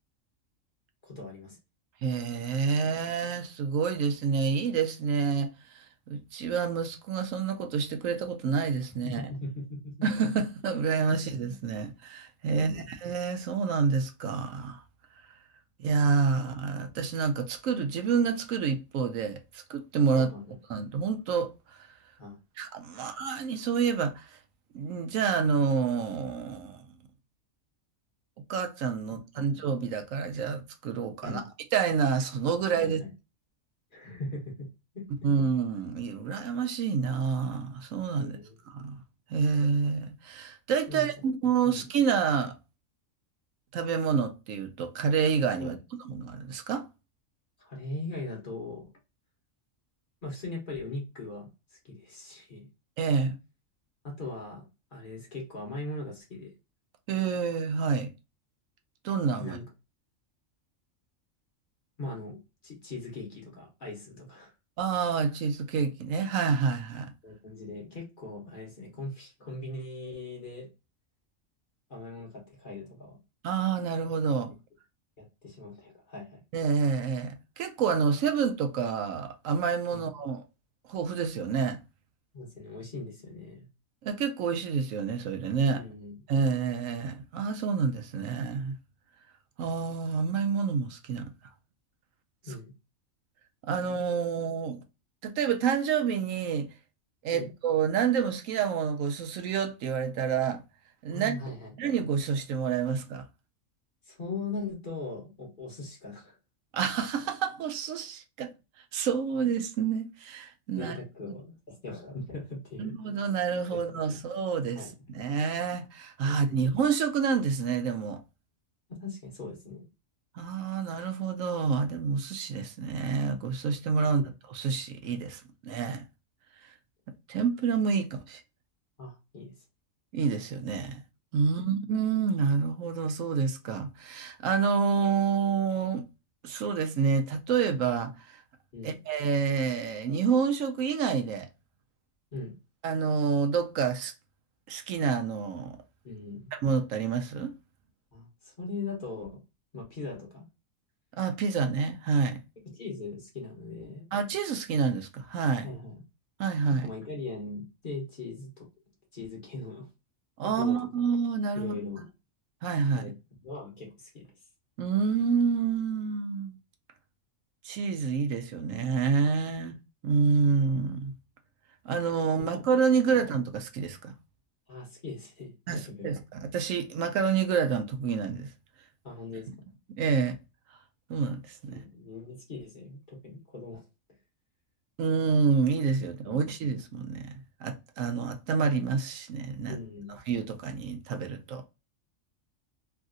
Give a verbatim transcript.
ことはあります。へえ、すごいですね。いいですね。うちは息子がそんなことしてくれたことないですね。羨ましいですね。へえ、そうなんですか。いやー、私なんか作る、自分が作る一方で、作ってもらったこはとなんて、本当いはい。はたまーにそういえば、んじゃあ、あのーお母ちゃんの誕生日だから、じゃあ作ろうかな、い。みたいな、そのぐらいです。はいはい。うん、いや羨ましいなあ。そうなんですうん。か。へえ。大体、でも、もう好うん。きな食べ物っていうと、カレー以外にはどはい。んなものがあるんですか？カレー以外だと、まあ普通にやっぱりお肉は好きですし、ええ。あとは、あれです、結構甘いものが好きで、ええ、はい。どんな甘い？なんか、まああの、チ、チーズケーキとかアイスとか、ああ、チーズケーキね。はいはいはい。そういう感じで、結構、あれですね、コンビ、コンビニで甘いもの買って帰るとかは、ああ、なるほど。結構やってしまうというか、はいはい。ええ、ええ、ええ結構あの、セブンとか甘いものうん。豊富ですよね。そうですよね、美味しいんですよね。え結構美味しいですよね、それでね。うんうん。ええ、ええああ、そうなんですね。ああ、甘いものも好きなんだ。そうん。あのー例えば誕生日に、えっはい。と、何でも好きなものをご馳走するよって言われたら、何、はいはいはい。何をご馳走してもらえますか？そうなると、お、お寿司かな。あははお寿司か。そうですね。贅なる沢をさせてもらうっていうほど、なるほど。感じですかね。そうですはい。ね。ああ、日本食なんですね、でも。確かにそうですね。ああ、なるほど。あでもお寿司ですね。ご馳走してもらうんだったらお寿司いいですもんね。天ぷらもいいかもしあ、いいです。れない。いいですよね。うーん、なるほど、そうですか。あのーそうですね。例えば、うん。えー日本食以外で、うん。あのーどっかす好きな、あのうん。ーものってあります？あ、それだと、まあ、ピザとか、あ、ピザね。はい。結構チーズ好きなので、あ、チーズ好きなんですか？はい。はいはい。はいはい。結構まあイタリアンでチーズと、チーズ系の、まあ、あピザとかあ、なるほど。いろいろはいはい。食べるのは結構好きです。うーん。チーズいいですよね。うーん。あの、マカロニグラタンとか好きですか？あ、好きですね。あ、好きですか。私、マカロニグラタン得意なんです。あ、本当ですか。ええ、そうなんですね。みんな好きですね。特に子供。うーん、いいですよね。美味しいですもんね。あ、あの、温まりますしね。な、うん。冬とかに食べると。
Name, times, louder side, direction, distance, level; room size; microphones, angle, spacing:
voice 1, 1.0-1.6 9.0-9.9 11.1-11.2 12.5-12.8 20.1-20.6 22.2-22.4 22.9-23.2 29.3-29.5 31.2-31.5 32.8-33.1 33.9-34.7 34.9-35.3 38.2-38.5 40.9-41.1 41.6-41.8 45.6-45.7 47.6-48.8 50.2-52.7 54.0-56.5 59.4-59.6 62.0-64.5 67.2-70.7 71.9-73.2 75.2-76.4 79.9-80.1 82.3-83.7 85.7-86.2 92.4-92.7 97.3-97.5 101.1-101.7 104.0-106.4 110.8-112.9 114.1-114.2 114.8-115.2 116.2-116.6 119.0-119.9 129.0-129.5 138.7-139.0 142.3-142.5 146.0-146.5 148.1-149.4 149.7-150.4 152.7-154.0 155.6-156.0 156.8-158.7 159.1-159.9 160.4-160.8 161.5-162.1 162.9-163.1 163.4-164.3 172.4-172.5 173.1-173.3 174.7-176.1 179.0-179.5 181.7-183.8 186.2-186.4 189.7-190.2, left 2 dB, 40° left, 1.1 m, -40 dB
voice 2, 2.0-9.2 10.0-14.8 15.8-20.3 20.7-21.5 22.6-24.4 24.7-26.8 28.5-31.4 31.7-33.0 35.2-38.4 38.7-39.0 39.3-42.6 43.7-45.8 46.0-46.8 53.0-53.4 57.1-58.1 59.0-59.6 64.8-67.1 73.4-74.5 76.5-80.4 80.9-81.8 84.0-85.8 86.3-88.8 89.6-91.3 93.6-94.8 95.2-96.7 97.2-100.6 101.0-103.2 106.7-108.5 108.9-110.9 112.8-114.8 115.1-118.2 120.4-126.0 127.3-128.4 130.1-131.0 131.3-136.0 136.4-138.4 138.8-141.5 142.8-144.1 144.7-145.8 146.5-147.5 151.2-152.4 154.1-155.7 156.4-156.9 160.4-161.8 162.6-163.1 164.8-166.6 167.6-169.8 170.0-171.1 171.8-174.1 175.7-178.5 180.0-180.4 181.1-181.8 185.0-187.3 187.6-189.8 190.3-191.6, right 6 dB, 80° right, 1.0 m, -28 dB
3.2 x 2.6 x 2.5 m
omnidirectional pair, 1.4 m